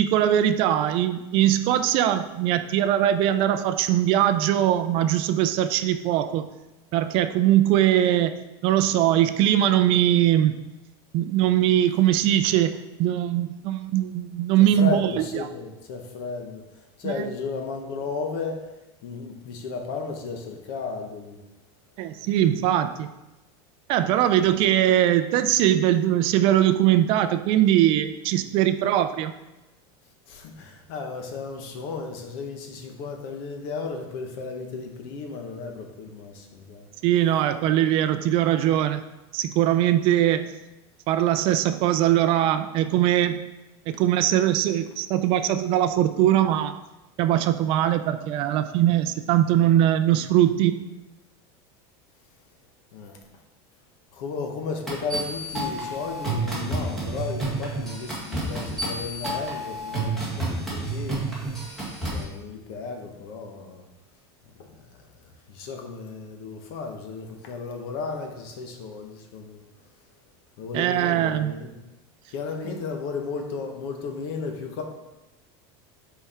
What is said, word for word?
dico la verità, in, in Scozia mi attirerebbe andare a farci un viaggio, ma giusto per starci di poco, perché comunque, non lo so, il clima non mi, non mi come si dice, non, non, non mi imboglia. C'è freddo, cioè l'isola Mangrove, vicino a Palma ci deve essere caldo. Eh sì, infatti. Eh, però vedo che te sei, bel, sei bello documentato, quindi ci speri proprio. Ah, ma sarà un sogno, se vinci cinquanta milioni di euro e poi fai la vita di prima, non è proprio il massimo. Dai. Sì, no, è quello è vero, ti do ragione. Sicuramente fare la stessa cosa allora è come, è come essere stato baciato dalla fortuna, ma ti ha baciato male, perché alla fine se tanto non, non sfrutti. Come, come sfruttare tutti i soldi, no, però infatti so come devo fare, bisogna continuare a lavorare anche se sei soldi, secondo me. Eh... Chiaramente lavori molto, molto meno e più co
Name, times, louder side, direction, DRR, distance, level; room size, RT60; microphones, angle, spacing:
voice 1, 0.0-6.5 6.9-8.4 8.6-10.6 11.1-15.1 17.0-17.3 22.0-23.1 23.9-29.3 37.0-39.0 39.3-40.5 41.1-43.5 43.9-46.7 47.2-50.8 70.7-71.5, right 12 dB, 40° right, 10 dB, 0.4 m, -21 dB
voice 2, 14.7-18.6 19.0-21.4 30.3-36.9 52.9-53.2 54.1-61.8 62.0-63.8 64.6-69.6 70.6-71.7 72.3-74.8, left 4 dB, 65° left, 3 dB, 1.2 m, -34 dB
sound 1, 54.9-62.2, right 2 dB, ahead, 1.7 m, -30 dB
5.6 x 4.6 x 4.3 m, 1.0 s
supercardioid pair, 170°, 14 cm